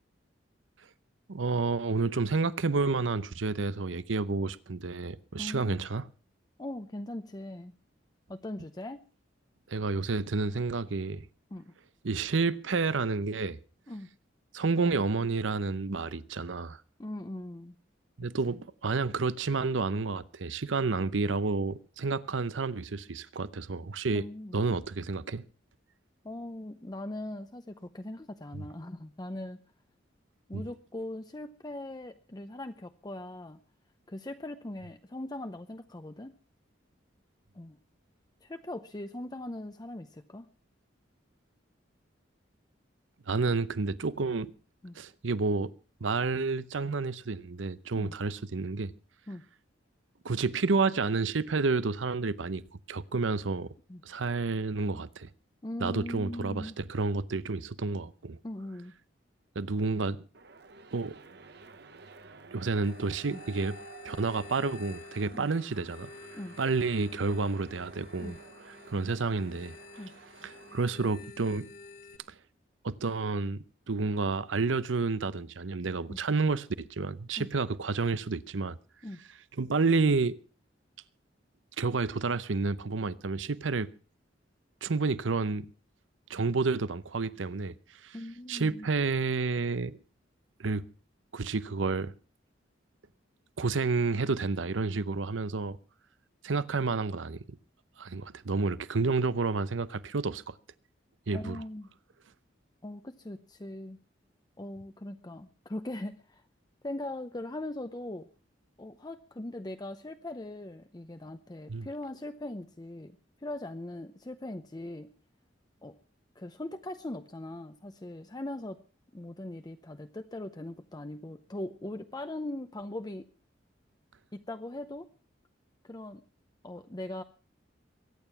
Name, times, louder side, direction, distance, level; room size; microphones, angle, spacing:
voice 1, 1.3-6.1 9.7-11.2 12.0-13.6 14.5-16.8 18.2-24.2 24.5-25.4 28.5-28.7 30.5-30.7 43.3-44.5 45.0-45.7 46.0-48.9 50.2-52.6 52.9-53.7 54.0-55.3 55.8-58.4 59.6-60.3 60.9-61.2 62.5-63.8 64.0-66.1 66.6-68.4 68.7-69.8 70.4-71.7 72.8-78.8 79.6-80.4 81.8-83.9 84.8-85.7 86.3-87.7 88.0-88.2 88.5-90.0 90.6-90.8 91.3-92.1 93.6-95.8 96.4-97.4 98.0-100.5 101.3-101.6 111.7-111.9, right 4 dB, 85° right, 0.8 m, -30 dB
voice 2, 5.4-5.9 6.6-7.7 8.3-9.0 11.5-11.7 13.9-14.1 17.0-17.8 18.5-18.6 24.1-24.6 26.2-29.6 30.5-33.6 34.1-36.3 37.5-37.8 38.4-40.5 43.5-43.6 44.8-45.0 48.0-48.2 49.3-49.4 53.9-54.0 55.6-56.8 58.4-58.9 63.3-63.4 65.3-65.5 66.3-66.6 68.2-68.4 70.0-70.1 76.1-76.2 77.4-77.5 79.0-79.2 88.1-88.9 101.3-101.9 102.8-104.0 104.6-106.4 106.8-108.3 108.8-113.2 113.4-115.1 115.8-116.0 116.4-118.8 119.1-123.2 124.3-125.1 125.8-126.2 126.6-127.2, left 1 dB, 20° left, 0.6 m, -40 dB
sound 1, 60.3-70.9, right 4 dB, 60° right, 1.1 m, -51 dB
sound 2, 62.8-72.2, left 3 dB, 50° left, 2.4 m, -51 dB
23.0 x 9.1 x 5.8 m
head